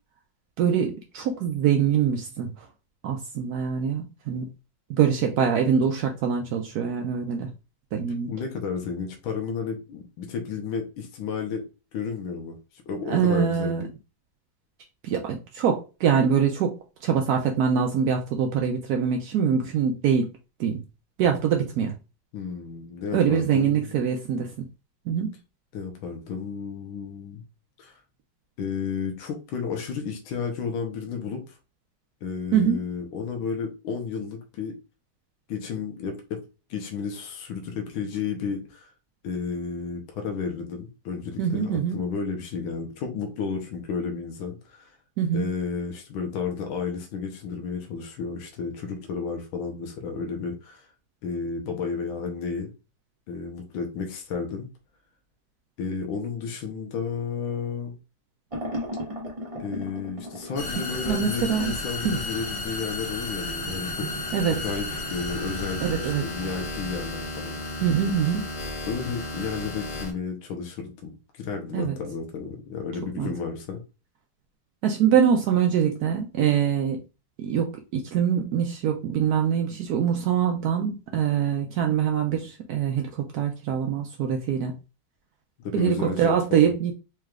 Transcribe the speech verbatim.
Böyle çok zenginmişsin aslında yani. Hani böyle şey bayağı evinde uşak falan çalışıyor yani öyle de zenginlik. Ne kadar zengin? Hiç paramın hani bitebilme ihtimali görünmüyor mu? O, o kadar mı Ee, zengin? ya çok yani böyle çok çaba sarf etmen lazım bir haftada o parayı bitirememek için mümkün değil diyeyim. Bir haftada bitmiyor. Hmm, ne Öyle bir zenginlik yapardım? seviyesindesin. Hı hı. Ne yapardım? Ee, çok böyle aşırı ihtiyacı olan birini bulup Hı hı. ee, ona böyle on yıllık bir geçim yap, yap- geçimini sürdürebileceği bir ee, para verirdim. Hı hı. Öncelikle Hı hı. aklıma böyle bir şey geldi. Çok mutlu olur çünkü öyle bir insan. Hı hı. Ee, işte böyle darda ailesini geçindirmeye çalışıyor. İşte çocukları var falan, mesela öyle bir ee, babayı veya anneyi ee, mutlu etmek isterdim. Ee, onun dışında ee, işte sadece böyle Ya hani zengin mesela hı, insanların girebildiği yerler olur ya, böyle hani çok evet acayip ee, özel evet işte evet. V I P yerler falan. Hı hı. Hı hı. Öyle yerlere girmeye çalışırdım. Girerdim hatta Evet zaten. Ya öyle bir çok gücüm mantıklı. varsa. Ya şimdi ben olsam öncelikle eee, yok iklimmiş yok bilmem neymiş hiç umursamadan eee, kendime hemen bir eee, helikopter kiralama suretiyle Tabii bir özel helikoptere jet atlayıp falan.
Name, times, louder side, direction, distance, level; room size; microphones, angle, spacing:
voice 1, 0.6-2.5 3.0-4.5 5.0-7.5 7.9-8.3 13.1-13.8 15.0-16.8 17.0-20.3 20.6-20.8 21.2-21.9 23.1-24.5 25.1-25.3 32.5-32.8 41.4-42.0 45.2-45.4 61.1-61.7 62.0-62.2 64.3-64.6 65.8-66.2 67.8-68.5 71.7-72.0 73.2-73.3 74.8-77.0 77.4-84.7 85.7-86.9, right 8 dB, 80° right, 0.8 m, -24 dB
voice 2, 8.3-11.6 11.9-12.6 12.9-13.9 22.3-24.0 25.7-27.4 27.8-28.0 28.6-31.6 32.2-34.7 35.5-36.4 36.7-38.9 39.2-44.9 45.3-50.9 51.2-52.7 53.3-54.7 55.8-57.9 59.6-64.2 64.5-67.6 68.9-73.8 85.6-86.7, left 5 dB, 75° left, 1.6 m, -32 dB
sound 1, 58.5-61.2 63.5-66.6, equal, 35° right, 0.5 m, -37 dB
Train Still On Synthetics Long Ride, 60.6-70.1, left 2 dB, 50° left, 1.1 m, -33 dB
4.5 x 3.2 x 2.4 m
omnidirectional pair, 2.3 m